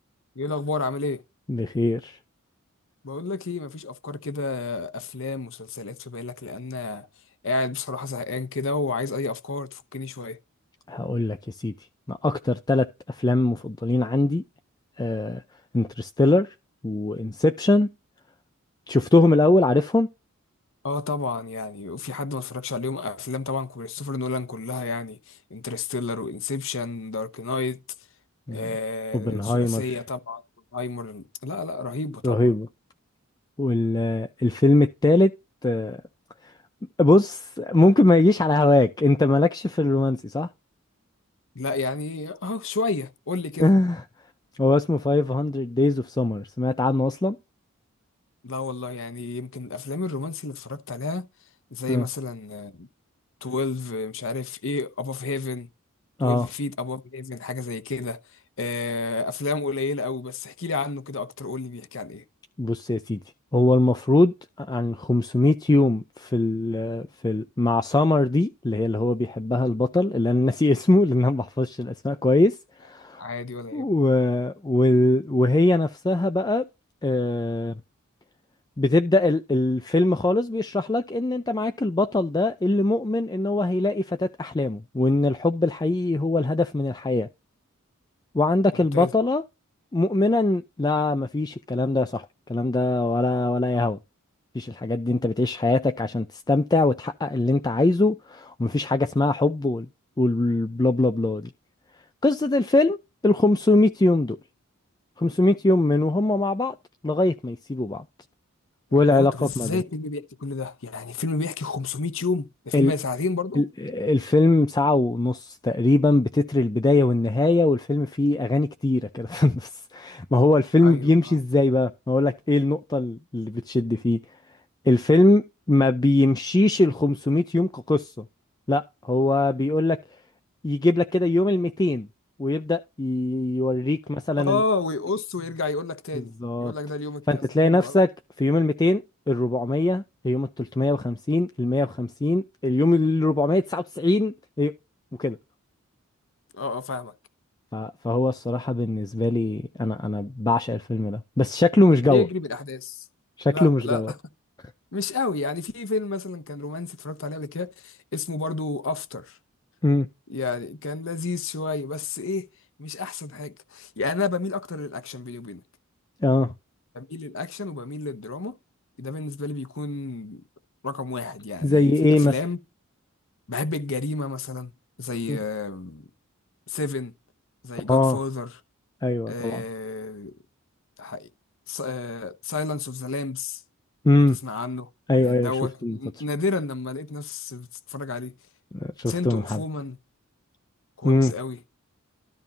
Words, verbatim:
ايه الاخبار؟ عامل ايه؟ بخير. بقول لك ايه، مفيش افكار كده؟ افلام مسلسلات في بالك؟ لان قاعد بصراحه زهقان كده وعايز اي افكار تفكني شويه. هقول لك يا سيدي، ما اكتر ثلاث افلام مفضلين عندي. آه انترستيلر وانسبشن. شفتهم الاول، عارفهم. اه طبعا، يعني وفي حد ما اتفرجش عليهم؟ افلام طبعا كريستوفر نولان كلها يعني. انترستيلر وانسبشن دارك نايت. آه ثلاثيه اوبنهايمر. طبعا. هايمر، لا لا، رهيبه طبعا. رهيبة. والفيلم الثالث، آه بص، ممكن ما يجيش على هواك، انت مالكش في الرومانسي صح؟ لا يعني اه شويه، قول لي كده. هو اسمه خمسمية Days of Summer، سمعت عنه اصلا؟ لا والله، يعني يمكن الافلام الرومانسي اللي اتفرجت عليها زي اه. مثلا اتناشر مش عارف ايه above heaven. اتناشر اه. feet above heaven، حاجة زي كده. آه، أفلام قليلة أوي، بس احكي لي عنه كده أكتر، قول لي بيحكي عن إيه. بص يا سيدي، هو المفروض عن خمسمية يوم في ال في ال مع سامر دي، اللي هي اللي هو بيحبها البطل، اللي انا ناسي اسمه لان انا ما بحفظش الاسماء كويس. عادي ولا و يهمك. وال وهي نفسها بقى. آه، بتبدأ ال- الفيلم خالص بيشرح لك ان انت معاك البطل ده اللي مؤمن ان هو هيلاقي فتاة احلامه، وان الحب الحقيقي هو الهدف من الحياة. وعندك ممتاز. البطلة مؤمنة إن- لا، مفيش الكلام ده يا صاحبي، الكلام ده ولا ولا يا هوا. مفيش الحاجات دي، انت بتعيش حياتك عشان تستمتع وتحقق اللي انت عايزه. ومفيش حاجة اسمها حب وال- والبلا بلا بلا دي. قصة الفيلم ال خمسمية يوم دول، خمسمية يوم من وهم مع بعض لغاية ما يسيبوا بعض، الله، طب والعلاقات ما ازاي بينهم. الفيلم بيحكي كل ده؟ يعني فيلم بيحكي خمسمية يوم؟ ده فيلم ال... ساعتين برضه؟ ال- الفيلم ساعة ونص تقريبا، بتتر البداية والنهاية، والفيلم فيه أغاني كتيرة كده في النص. ما هو الفيلم ايوه بيمشي فاهم. ازاي بقى؟ أقول لك ايه النقطة اللي بتشد فيه. الفيلم ما بيمشيش ال خمسمية يوم كقصة. لا، هو بيقول لك، يجيب لك كده يوم ال ميتين، ويبدأ يوريك مثلا ال... اه، ويقص ويرجع يقول لك تاني، يقول لك ده بالظبط. اليوم فانت الكذا، تلاقي حلو قوي. نفسك في يوم ال ميتين، ال اربعمية، اليوم ال تلتمية وخمسين، ال مية وخمسين، اليوم ال اربعمية وتسعة وتسعين، إيه، وكده. اه اه فاهمك. ف- فهو الصراحة بالنسبة لي، انا انا بعشق الفيلم ده، بس شكله مش جوك. بيجري بالاحداث. شكله لا مش لا. جوك. مش قوي يعني. في فيلم مثلا كان رومانسي اتفرجت عليه قبل كده، اسمه برضو افتر. امم. يعني كان لذيذ شويه، بس ايه، مش احسن حاجه. يعني انا بميل اكتر للاكشن بيني وبينك. اه. بميل للاكشن وبميل للدراما. ده بالنسبه لي بيكون رقم واحد زي يعني في ايه مثلا؟ الافلام. بحب الجريمه مثلا، زي سيفن، زي جاد اه. فاذر. ايوه طبعا. سايلنس اوف ذا لامبس، لو امم. تسمع عنه. ايوه يعني ايوه، دوت شفته من فترة. نادرا لما لقيت ناس بتتفرج عليه. شفته سنت من اوف حد. وومن، كويس امم. قوي.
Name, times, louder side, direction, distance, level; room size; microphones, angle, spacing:
voice 1, 0.3-1.2 3.0-7.1 7.4-10.4 20.8-27.8 28.5-30.4 30.7-32.5 41.5-43.7 48.4-51.3 51.7-52.9 53.4-55.7 56.2-62.2 73.2-73.9 88.7-89.1 108.9-113.6 120.8-121.4 134.4-136.3 136.6-138.0 146.5-147.1 152.1-153.1 153.5-154.1 154.9-159.4 160.3-162.5 162.8-165.6 166.9-168.6 169.0-170.4 170.8-171.9 172.2-172.6 173.5-174.7 175.0-176.0 176.7-177.1 177.6-178.5 179.3-180.3 181.0-181.3 181.7-183.6 184.1-184.9 185.2-188.3 189.1-190.0 191.0-191.6, left 3 dB, 65° left, 0.9 m, -30 dB
voice 2, 1.5-2.2 10.9-11.7 12.1-14.4 15.0-15.4 15.7-16.5 16.8-17.9 18.9-20.1 28.5-28.6 29.1-29.9 32.2-32.7 33.6-35.3 35.6-36.0 37.0-40.5 43.6-44.0 44.6-47.4 51.9-52.0 56.2-56.5 62.6-63.2 63.5-72.6 72.8-73.2 73.7-76.7 77.0-77.8 78.8-87.3 88.3-89.4 89.9-94.0 94.5-99.9 100.2-101.5 102.2-103.0 103.2-104.4 105.2-106.8 107.0-108.0 108.9-109.8 112.7-112.9 113.6-124.2 124.9-128.2 128.7-130.0 130.6-132.1 132.4-134.6 136.4-136.7 137.3-138.1 138.4-144.7 145.2-145.4 147.7-152.3 153.4-154.1 159.8-160.1 166.2-166.5 171.6-172.3 175.3-175.4 177.9-178.2 179.0-179.6 184.0-184.4 185.1-185.5 185.8-186.0 188.7-189.6 191.0-191.3, left 2 dB, 20° left, 0.4 m, -22 dB
13.0 x 5.3 x 2.8 m
head